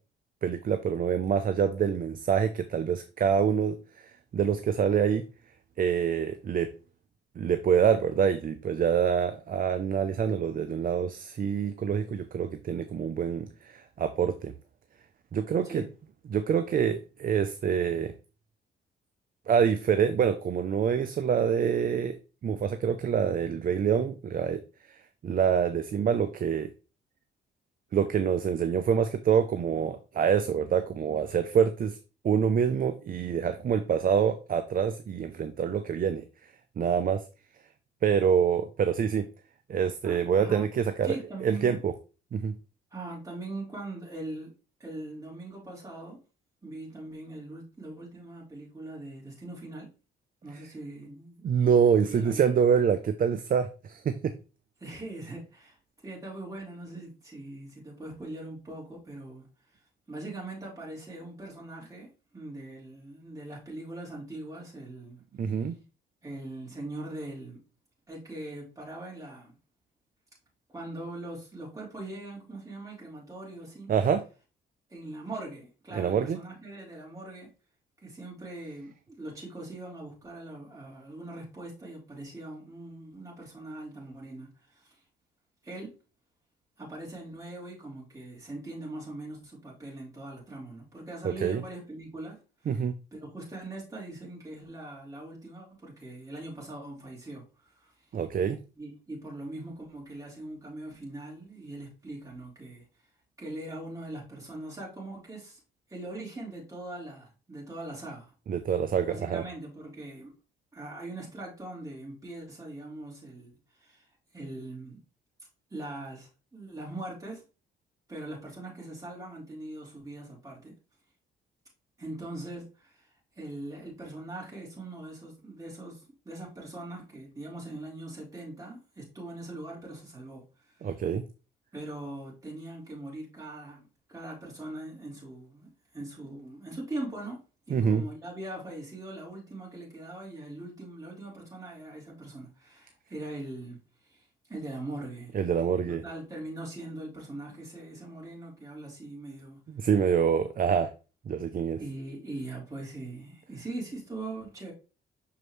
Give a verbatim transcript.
película, pero uno ve más allá del mensaje que tal vez cada uno de los que sale ahí eh, le, le puede dar, ¿verdad? Y, y pues ya analizándolo desde un lado psicológico, yo creo que tiene como un buen aporte. Yo creo que, Sí, yo creo que este, a diferencia, bueno, como no he visto la de Mufasa, creo que la del Rey León, la de, la de Simba, lo que lo que nos enseñó fue más que todo como a eso, ¿verdad? Como a ser fuertes uno mismo y dejar como el pasado atrás y enfrentar lo que viene, nada más. Pero, pero sí, sí, este, voy a tener ajá, que sí, sacar el también, tiempo. Ujú. ah, también cuando el, el domingo pasado vi también el, ul- la última película de Destino Final. No sé si, No, si estoy la deseando viste. verla, ¿qué tal está? Sí, sí, está muy bueno, no sé si, si, si te puedo spoilear un poco, pero básicamente aparece un personaje del- de las películas antiguas, el, Ujú. el señor del, el que paraba en la, cuando los, los cuerpos llegan, ¿cómo se llama? El crematorio, así, Ajá, en la morgue, ¿en la claro, el morgue? personaje de, de la morgue, que siempre los chicos iban a buscar a la- a alguna respuesta y aparecía un- una persona alta, morena. Él aparece de nuevo y como que se entiende más o menos su papel en toda la trama, ¿no? Porque ha Ok. salido en varias películas, Ujú. pero justo en esta dicen que es la, la última porque el año pasado falleció. Ok. Y, y por lo mismo como que le hacen un cameo final y él explica, ¿no? Que, que él era una de las personas, o sea, como que es el origen de toda la, de toda la saga, De toda la saga, ajá. básicamente, porque ah, hay un extracto donde empieza, digamos, el, el, las, las muertes, pero las personas que se salvan han tenido sus vidas aparte. Entonces, el, el personaje es uno de esos, de esos, de esas personas que, digamos, en el año setenta estuvo en ese lugar, pero se salvó. Ok. Pero tenían que morir cada, cada persona en, en su, en su, en su tiempo, ¿no? Y Ujú. como ya había fallecido la última que le quedaba, y el último, la última persona era esa persona, era el, el de la morgue. El de la Y morgue. total, terminó siendo el personaje ese, ese moreno que habla así medio. Sí, medio, ajá, ya sé quién es. Y, y ya pues, y, y sí, sí, estuvo chévere.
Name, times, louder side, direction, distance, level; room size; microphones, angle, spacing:
voice 1, 0.4-5.2 5.8-6.7 7.4-14.5 15.3-15.8 16.3-18.1 19.5-24.6 25.2-26.7 27.9-32.0 32.2-36.2 36.8-37.2 38.0-39.3 39.7-41.1 41.4-41.9 42.3-42.5 51.4-54.3 65.4-65.8 73.9-74.2 75.9-76.4 91.2-91.6 92.7-92.9 98.1-98.6 108.5-109.4 130.8-131.2 137.7-138.0 145.3-146.0 149.7-150.9 151.3-151.8, right 7 dB, 45° right, 0.6 m, -26 dB
voice 2, 40.0-40.6 41.0-41.8 42.9-44.5 44.8-46.2 46.6-49.9 50.4-51.4 52.0-52.4 54.8-55.8 56.0-59.5 60.1-65.2 66.2-67.6 68.1-69.6 70.7-73.9 74.9-77.5 78.0-84.9 85.6-85.9 86.8-92.4 93.1-97.9 98.8-102.8 103.4-105.6 105.9-108.3 109.1-110.3 110.7-114.1 114.3-115.0 115.7-117.4 118.1-120.7 122.0-123.1 123.4-130.9 131.7-137.4 137.7-143.8 144.0-145.3 145.8-149.6 151.8-154.7, right 2 dB, 15° right, 3.6 m, -41 dB
6.3 x 4.8 x 3.2 m
cardioid pair, 90°, 20 cm